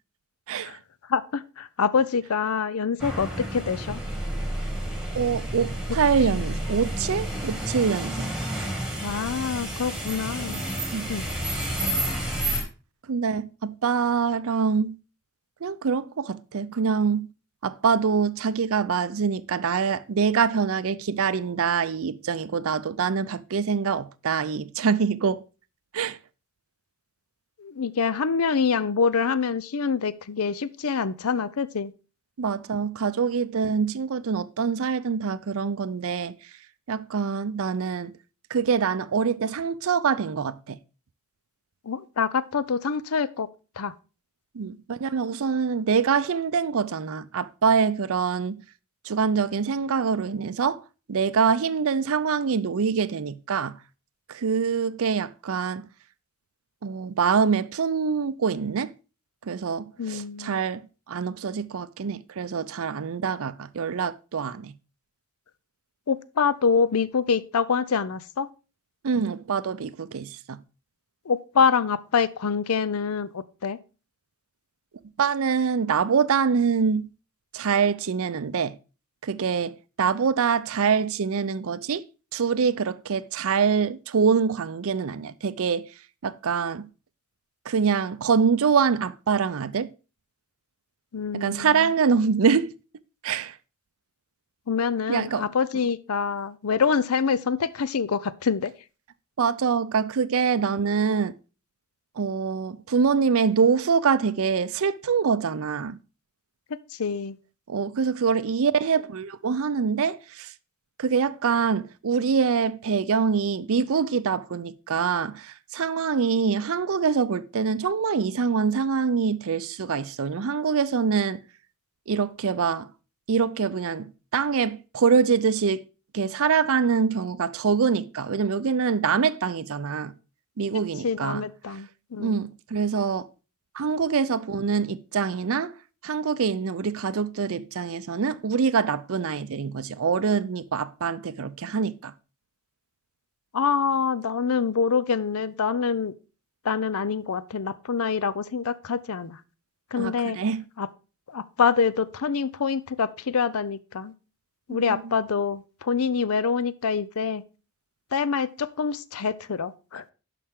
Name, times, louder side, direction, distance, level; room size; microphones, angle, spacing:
voice 1, 0.5-0.8 5.1-8.3 10.9-11.1 13.1-15.0 15.6-17.3 17.6-25.4 25.9-26.2 32.4-36.3 36.9-38.1 38.5-40.8 44.5-48.6 49.0-53.8 54.3-55.9 56.8-58.9 59.4-64.7 69.0-70.6 75.2-77.1 77.5-78.8 79.2-82.0 82.3-85.9 86.2-86.9 87.7-89.9 91.3-92.7 93.2-93.6 95.1-95.5 99.4-101.3 102.2-106.0 107.7-110.5 111.0-121.4 122.1-122.9 123.3-125.8 126.1-130.1 130.6-131.4 131.7-131.8 132.2-133.3 133.7-135.7 136.0-142.1 150.0-150.6 154.7-155.2, right 6 dB, 65° right, 0.5 m, -25 dB
voice 2, 1.1-4.0 9.0-10.6 11.1-11.3 27.6-31.9 41.9-43.5 43.8-43.9 60.0-60.5 66.1-68.5 71.3-73.8 91.1-91.9 94.7-98.7 107.0-107.4 131.0-132.4 143.5-146.1 146.6-149.4 149.9-150.4 150.8-150.9 151.3-154.1 154.7-157.4 158.1-160.0, left 6 dB, 70° left, 0.6 m, -25 dB
sound 1, 3.0-12.6, right 1 dB, 5° right, 2.0 m, -30 dB
11.0 x 5.8 x 3.7 m
head